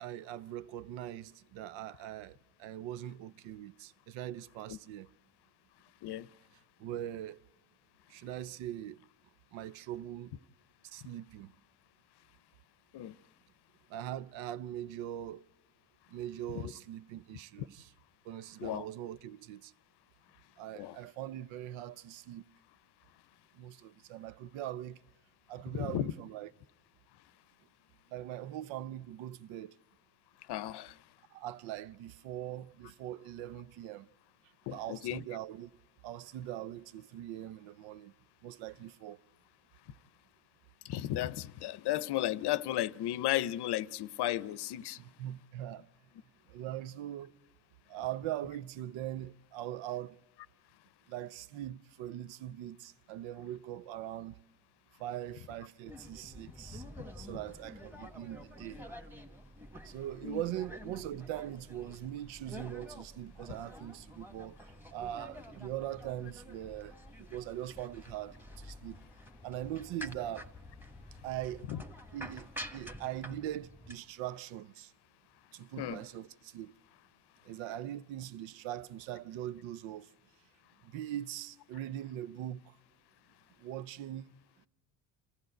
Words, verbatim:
I have recognized that I, I I wasn't okay with, especially this past year, Yeah. where should I say my trouble sleeping. Hmm. I had I had major major sleeping issues. Honestly, I Wow. was not okay with it. I Wow. I found it very hard to sleep most of the time. I could be awake. I could be awake from like like my whole family could go to bed Ah. at like before before eleven p m. But I'll still Okay. be awake. I'll still be awake till three a m in the morning, most likely four. That's that, that's more like that's more like me. Mine is even like till five or six. Yeah. Like so, I'll be awake till then. I'll I'll like sleep for a little bit and then wake up around five five thirty six so that I can begin the day. So it wasn't most of the time it was me choosing not to sleep because I had things to do, but uh, the other times were because I just found it hard to sleep, and I noticed that I it, it, I needed distractions to put Hmm. myself to sleep. Is that I need things to distract me so I could just doze off. Be it reading a book, watching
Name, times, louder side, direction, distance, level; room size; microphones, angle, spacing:
voice 1, 0.0-5.1 6.8-7.4 8.1-9.0 9.5-10.3 10.8-11.5 13.9-15.4 16.1-17.9 18.2-19.7 20.6-22.4 23.5-25.0 25.5-26.5 28.1-29.8 31.3-34.1 34.7-35.7 36.0-38.1 38.4-39.2 45.0-45.9 46.5-47.3 47.9-50.2 51.1-54.4 55.0-56.8 57.2-58.8 59.8-64.6 64.9-69.0 69.4-70.5 71.2-71.7 72.1-74.9 75.5-76.7 77.4-80.1 80.8-82.7 83.6-84.3, right 12 dB, 80° right, 0.7 m, -41 dB
voice 2, 25.7-26.1 30.5-31.0 34.7-35.2 40.8-45.0 60.2-60.4 71.7-71.8 75.8-76.0, left 14 dB, 60° left, 0.7 m, -34 dB
sound 1, 55.9-74.0, equal, 5° right, 1.4 m, -49 dB
27.5 x 15.0 x 7.8 m
cardioid pair, 100°, 45 cm